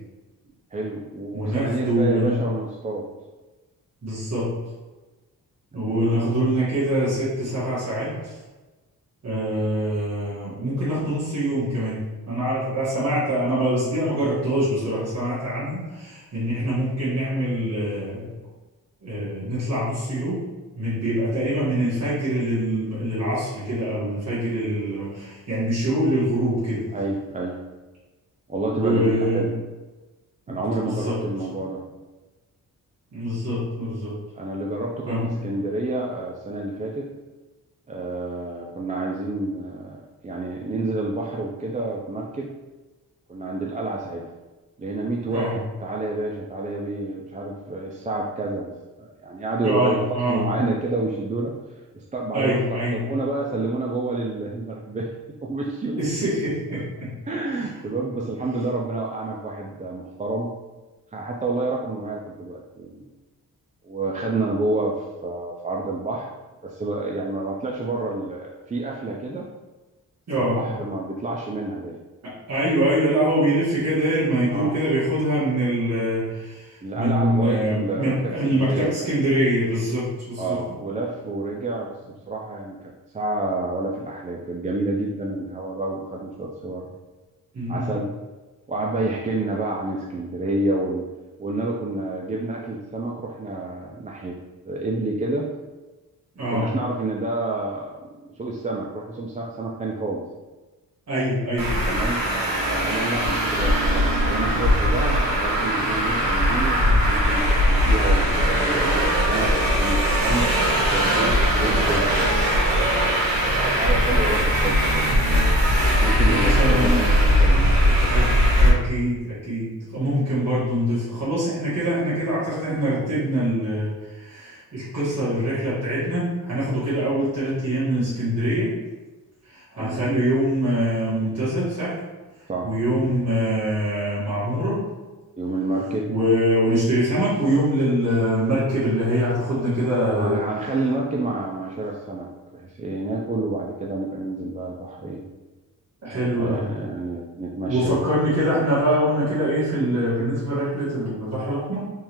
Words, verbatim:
حلو، وننزل بقى يا وناخده. باشا ونصطاد. بالظبط. وناخده لنا كده ست سبع ساعات. آه ممكن ناخده نص يوم كمان. انا عارف، أنا سمعت، انا ما- بس دي انا ما جربتهاش بصراحه، سمعت عنها ان احنا ممكن نعمل آه آه نطلع نص يوم. من- بيبقى تقريبا من الفجر لل- للعصر كده، او من الفجر لل يعني من الشروق للغروب كده. ايوه ايوه، والله تبقى جميلة، حلو. و انا عمري ما جربت بالظبط الموضوع ده. بالظبط بالظبط. انا اللي جربته كان في فاهم. اسكندرية آه، السنة اللي فاتت. آه كنا عايزين آه يعني ننزل البحر وكده بمركب. كنا عند القلعة ساعتها، لقينا مية واحد، اه تعالى يا باشا، تعالى يا بيه، مش عارف الساعة بكذا. يعني قعدوا اه يخاصموا اه معانا كده ويشدونا. است- بعد ما ايوه ايوه. استقطبونا بقى سلمونا جوه للمركبية ومشيونا. المهم بس الحمد لله ربنا وقعنا في واحد محترم. حتى والله رقمه معايا لحد دلوقتي يعني. وخدنا جوه في في عرض البحر. بس بقى يعني ما ما طلعش بره ال... في قفله كده اه البحر ما بيطلعش منها باين. ايوه ايوه. لا هو بيلف كده داير ما يدور اه، كده، بياخدها من ال القلعه من لغايه من مكتبه المكتبة اسكندريه. اسكندرية. بالظبط بالظبط. اه، ولف ورجع. بس بصراحه يعني كانت ساعه ولا في الاحلام، كانت جميله جدا والهواء بقى، وخدنا شويه صور مم. عسل. وقعد بقى يحكي لنا بقى عن اسكندريه وال... وقلنا له كنا جبنا اكله سمك، رحنا ناحيه قبلي كده. ما كناش اه نعرف ان ده سوق السمك، رحنا سوق سم- سمك تاني خالص. ايوه ايوه. تمام. فقال لنا لا مش كده، خلينا نصور في بعض لغايه ما نجيب ننزل نجيب ننزل نشتريها ونصورها. السمك كان محمر وكان زي الفل. كانت حاجه حلوه برضه خالص يعني. ممكن نبقى نكررها آه، تاني ان شاء الله المره الجايه. أك- اكيد اكيد. ممكن برضو نضيفها. خلاص احنا كده، احنا كده اعتقد احنا رتبنا ال- القصة بالرحلة بتاعتنا. هناخده كده اول ثلاث ايام من اسكندرية. تمام. هنخلي يوم آه، منتزه صح، صح. ويوم آه، معمورة، يوم المركب. و- ونشتري سمك، ويوم للمركب اللي هي هتاخدنا كده. هن- هنخلي المركب مع مع شراء السمك، بحيث ايه ناكل وبعد كده نبقى ننزل بقى البحر ايه. حلو ده. آه نتمشى بيه. وفكرني كده، احنا بقى قلنا كده ايه في ال... بالنسبة لرحلة البحر الأحمر.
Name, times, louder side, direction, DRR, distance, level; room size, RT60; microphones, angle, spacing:
voice 1, 0.7-3.1 5.7-6.2 16.6-16.8 26.9-27.6 28.5-29.5 30.5-31.8 34.3-37.1 37.9-42.5 43.3-44.3 44.8-48.7 49.0-50.0 50.3-51.5 51.9-52.6 52.9-55.1 55.4-56.0 57.2-60.5 61.1-63.1 63.8-66.3 66.6-69.5 70.4-72.0 74.5-74.7 76.8-78.9 80.4-82.0 82.3-82.8 83.1-86.8 87.7-88.1 88.7-91.1 91.4-94.3 94.6-95.5 96.4-98.0 98.4-100.2 101.9-102.2 102.6-110.4 110.9-112.3 113.5-115.0 116.0-118.2 125.3-125.4 129.8-130.0 132.5-133.2 135.4-136.1 140.1-145.2 146.4-148.0, right 2 dB, 20° right, -2 dB, 0.3 m, -29 dB
voice 2, 1.3-2.4 4.0-4.6 5.7-8.4 9.2-12.0 12.3-18.3 19.0-20.5 20.8-26.9 28.7-29.5 30.5-31.2 31.5-31.6 33.1-34.2 35.1-35.3 45.3-45.6 49.6-50.5 52.3-53.0 56.0-57.1 70.3-70.6 72.2-80.6 87.5-87.9 96.3-96.7 101.1-101.8 116.1-117.1 118.1-128.8 129.5-132.0 132.6-134.9 136.1-140.4 146.0-146.6 147.7-151.8, equal, 45° right, -10 dB, 1.5 m, -24 dB
Traffic noise roadway noise, 101.6-118.7, equal, 75° right, 1.3 m, -20 dB
3.7 x 3.1 x 2.9 m, 1.2 s
wide cardioid pair, 125°, 35 cm